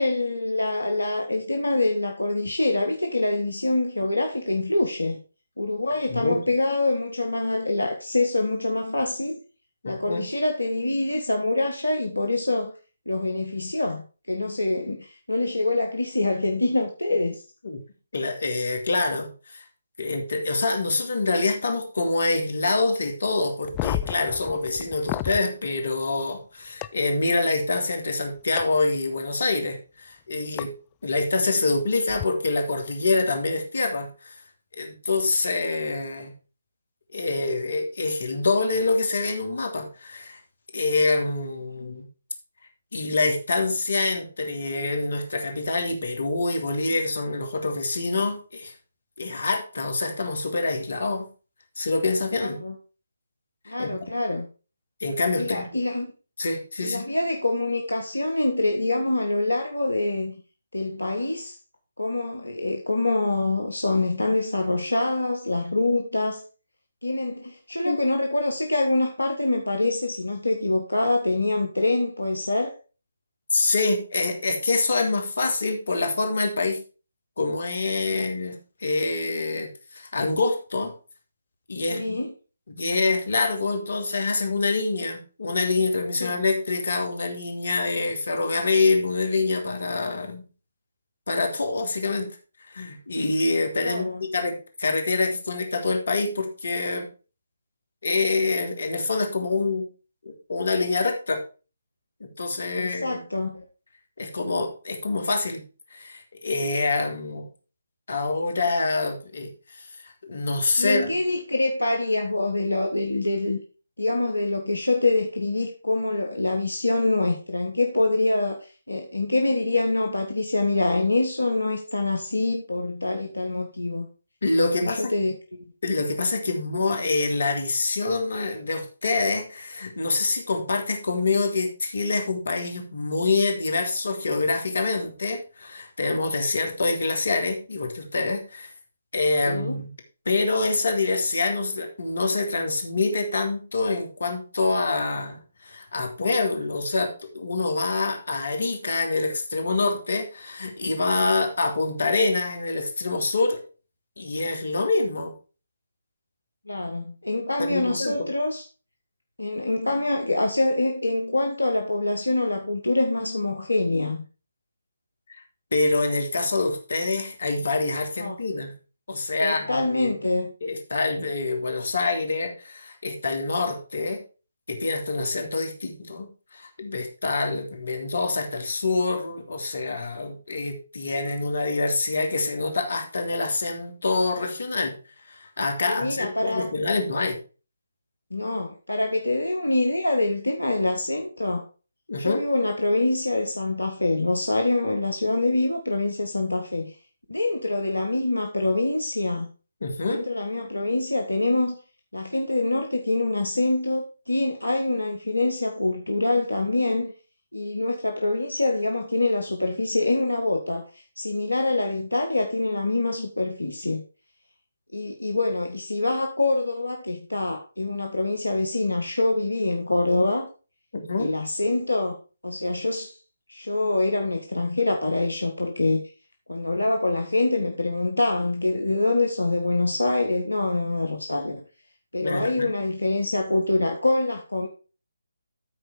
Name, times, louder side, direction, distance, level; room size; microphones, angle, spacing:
voice 1, 0.0-5.2 5.6-9.4 9.8-12.7 13.1-17.4 41.8-42.0 52.4-52.8 53.7-54.4 55.4-56.1 56.8-60.4 60.7-61.6 62.0-66.4 67.0-72.7 78.1-78.2 81.9-82.3 86.2-86.3 93.8-94.2 102.8-103.6 110.8-113.6 114.0-124.1 124.5-125.6 139.4-139.7 156.7-158.6 159.4-164.2 168.2-168.4 169.4-170.5 185.8-186.7 188.3-191.6 192.2-196.9 197.3-199.5 200.1-201.8 202.1-207.1 207.5-214.0 214.9-220.5 221.2-222.1 222.4-223.2 223.5-226.0 226.5-231.6 232.1-234.7, left 2 dB, 85° left, 1.5 m, -25 dB
voice 2, 6.1-6.4 9.8-10.2 17.6-17.8 18.1-19.6 20.0-30.7 31.0-34.4 34.8-36.3 37.1-40.4 40.7-42.1 42.9-48.7 49.2-51.3 51.8-52.6 53.8-54.1 55.0-55.8 56.4-57.0 67.8-68.0 73.5-76.8 77.4-80.9 81.7-82.2 82.7-90.4 91.3-92.3 92.7-97.1 98.0-99.8 100.2-101.4 102.2-103.2 104.2-105.6 105.9-107.5 108.1-111.1 124.4-125.1 125.8-138.7 139.1-139.9 140.2-153.6 154.2-155.3 157.6-158.2 165.7-168.7 169.1-170.1 170.6-174.2 174.7-184.9 185.3-187.4 192.1-192.4 199.8-200.2 220.9-221.3 232.2-232.7, left 3 dB, 60° left, 2.9 m, -26 dB
sound 1, 23.6-25.4 26.8-26.9 28.6-28.7 30.6-30.7 32.1-32.2, left 16 dB, 20° left, 0.4 m, -30 dB
13.5 x 4.6 x 5.0 m
figure-of-eight pair, 145°, 0 cm